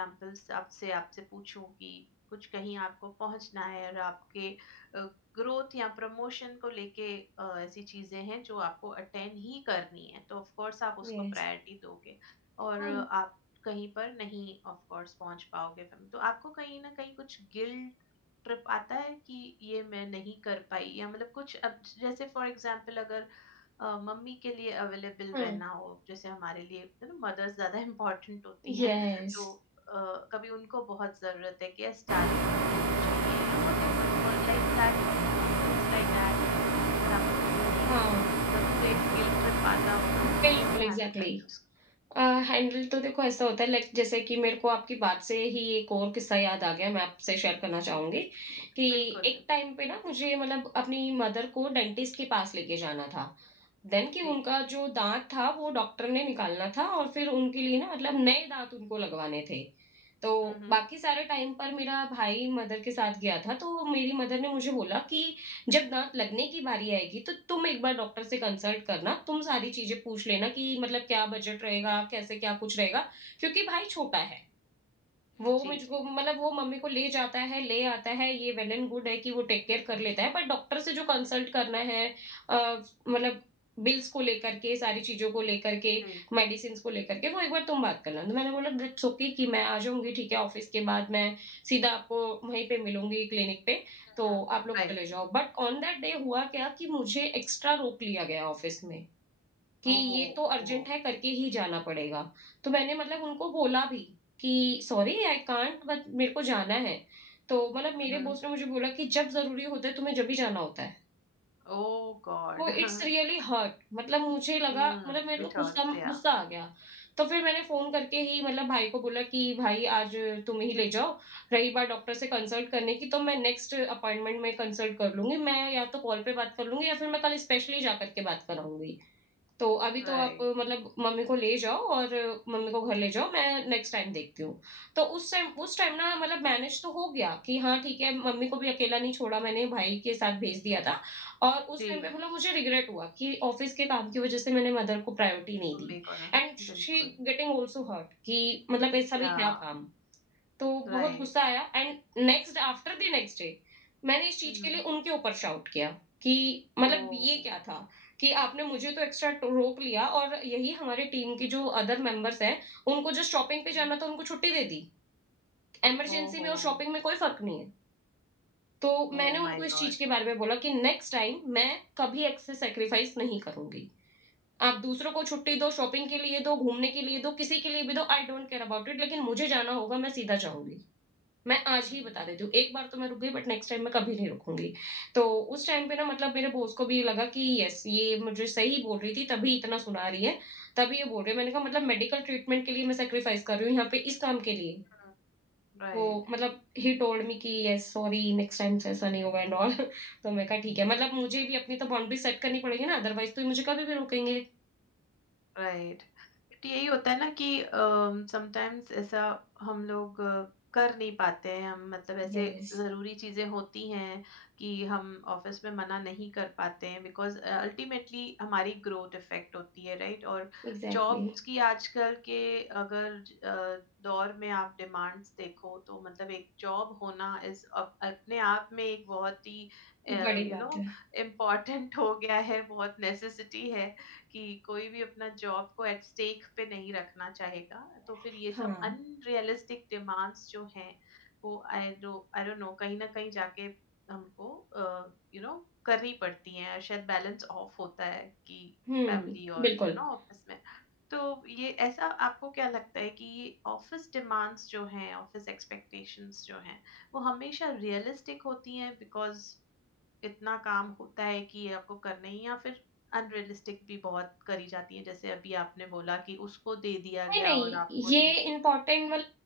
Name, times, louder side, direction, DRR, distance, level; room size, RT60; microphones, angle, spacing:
voice 1, 0.0-2.0 2.5-12.3 12.6-13.3 13.6-17.9 18.4-29.5 29.9-34.9 35.3-36.3 37.0-38.0 38.3-41.6 47.9-48.0 48.9-49.3 54.2-54.3 60.4-60.8 75.4-75.8 86.0-86.2 94.3-94.4 94.7-94.9 99.9-100.9 108.1-108.3 111.7-113.1 114.7-116.2 130.0-130.4 141.8-142.1 145.7-146.3 147.0-147.1 149.2-149.6 150.9-151.3 154.5-154.8 156.8-157.3 166.1-166.7 169.1-169.9 195.0-195.1 195.7-196.2 205.6-206.3 206.6-241.2 241.4-243.7 244.1-245.6 245.8-248.7 249.1-250.2 250.5-250.8 251.1-255.2 255.9-259.5 260.4-262.8 263.1-268.3, left 5 dB, 60° left, 9 dB, 0.4 m, -36 dB
voice 2, 28.6-29.4 37.8-38.3 40.2-41.4 42.1-53.5 53.8-59.6 60.2-74.4 75.4-83.4 83.8-99.0 99.8-104.1 104.4-110.9 112.6-129.0 129.6-149.8 150.6-155.9 156.2-164.8 165.8-167.7 168.8-173.9 174.6-180.8 181.5-194.8 195.9-204.4 212.2-212.7 220.6-221.3 230.1-230.9 238.2-238.3 238.5-238.9 248.9-250.0 267.3-269.2, right 1 dB, 10° right, 2 dB, 0.5 m, -31 dB
sound 1, 32.1-40.8, right 2 dB, 75° right, 0.6 m, -28 dB
4.3 x 3.3 x 2.8 m, 0.26 s
head